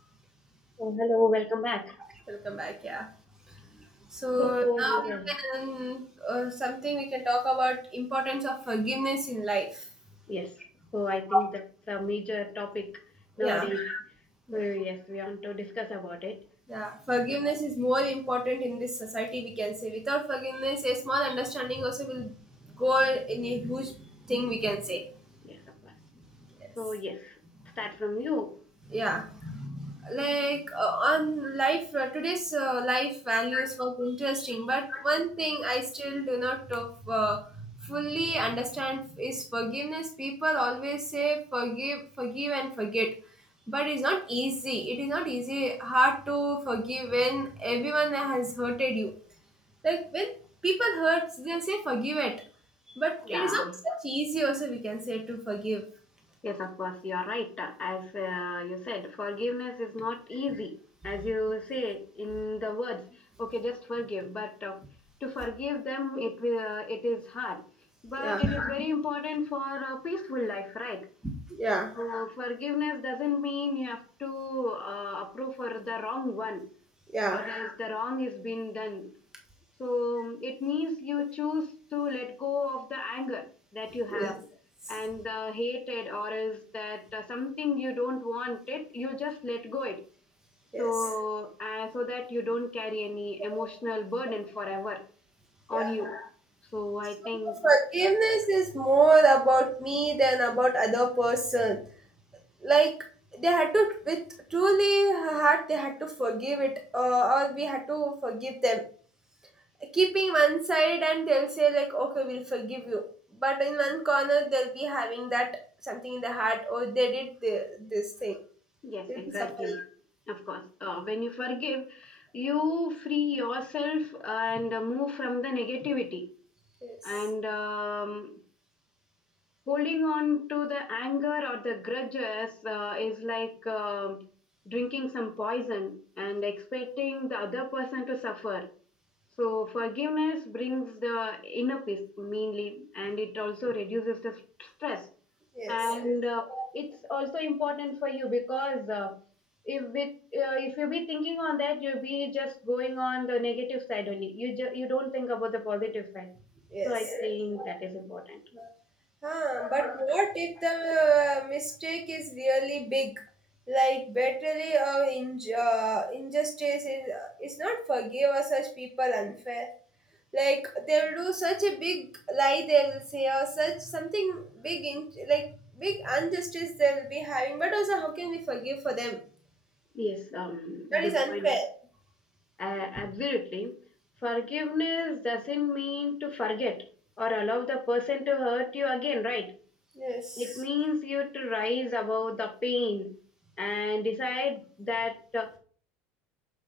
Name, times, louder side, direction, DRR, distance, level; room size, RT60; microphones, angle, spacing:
voice 1, 0.8-2.0 4.4-5.2 10.3-10.5 10.9-11.5 11.9-12.9 13.4-14.0 14.5-16.4 17.3-17.4 25.4-25.6 25.8-25.9 26.8-27.3 27.8-28.5 33.5-33.7 34.9-35.0 53.3-53.7 56.4-60.7 61.0-63.0 63.4-64.8 65.2-67.6 68.0-71.0 72.0-76.6 77.3-79.1 79.8-83.5 83.7-84.4 84.9-90.0 90.8-95.0 95.7-96.3 96.7-97.6 118.8-119.8 120.3-126.2 127.0-128.3 129.7-134.2 134.7-138.7 139.4-145.1 145.7-149.1 149.7-156.3 156.8-158.4 159.6-160.2 179.9-181.5 182.6-183.7 184.2-186.8 187.2-189.5 190.4-193.1 193.6-195.5, left 3 dB, 20° left, 3 dB, 2.3 m, -32 dB
voice 2, 2.3-3.1 4.1-9.9 11.3-11.4 13.4-13.7 14.5-14.6 16.7-22.3 22.8-23.9 24.3-25.0 28.9-37.4 37.8-43.1 43.7-49.1 49.8-50.3 50.6-52.3 52.9-55.8 68.2-68.6 71.5-71.9 77.1-77.4 84.1-84.3 90.7-90.9 93.5-93.7 95.7-95.9 97.6-101.8 102.6-102.9 103.3-104.2 104.5-108.8 109.9-113.0 113.4-115.5 115.8-118.4 119.1-119.7 126.8-127.0 145.6-145.8 156.7-156.9 158.5-158.7 159.2-163.1 163.7-169.7 170.3-175.4 175.8-179.2 180.9-181.7 190.0-190.4, right 2 dB, 10° right, 3 dB, 1.7 m, -28 dB
8.8 x 5.9 x 3.9 m, 0.41 s
supercardioid pair, 110°, 6 cm